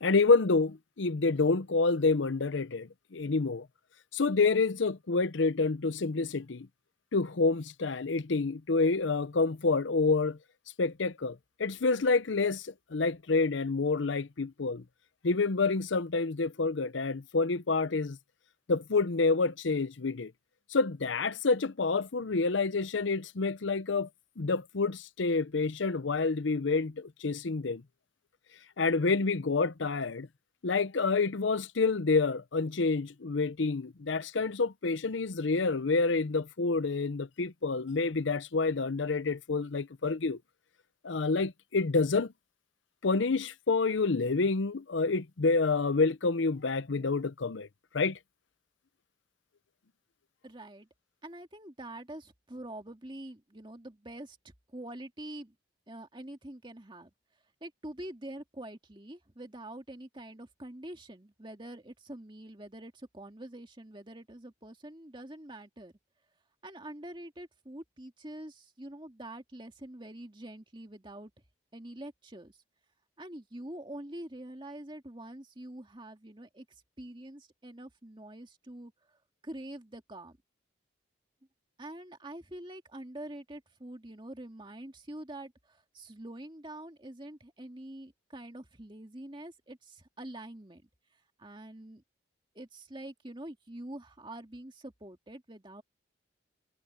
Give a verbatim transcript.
And even though if they don't call them underrated anymore, so there is a quiet return to simplicity, to home style eating, to uh, comfort over spectacle. It feels like less like trend and more like people remembering. Sometimes they forget, and funny part is the food never changed with it. So that's such a powerful realization. It makes like a the food stay patient while we went chasing them, and when we got tired, like uh, it was still there unchanged waiting. That kinds of patience is rare where in the food, in the people. Maybe that's why the underrated feels like forgive, uh, like it doesn't punish for you living, uh, it be- uh, welcome you back without a comment, right? Right. And I think that is probably, you know, the best quality uh, anything can have. Like to be there quietly without any kind of condition, whether it's a meal, whether it's a conversation, whether it is a person, doesn't matter. And underrated food teaches, you know, that lesson very gently without any lectures. And you only realize it once you have, you know, experienced enough noise to crave the calm. And I feel like underrated food, you know, reminds you that slowing down isn't any kind of laziness, it's alignment. And it's like, you know, you are being supported without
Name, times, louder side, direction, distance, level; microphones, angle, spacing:
voice 1, 0.0-3.7 4.1-6.7 7.1-10.4 10.8-14.8 15.2-18.2 18.7-20.3 20.7-24.1 24.4-27.8 28.8-30.3 30.6-40.4 41.0-42.3 43.0-47.7 47.9-48.2, left 3 dB, 75° left, 0.7 m, -28 dB
voice 2, 50.4-50.9 51.2-55.6 55.9-57.1 57.6-65.9 66.6-71.3 71.7-72.6 73.2-79.2 79.4-80.4 81.8-90.8 91.4-92.0 92.5-95.8, right 1 dB, 25° right, 2.2 m, -45 dB
head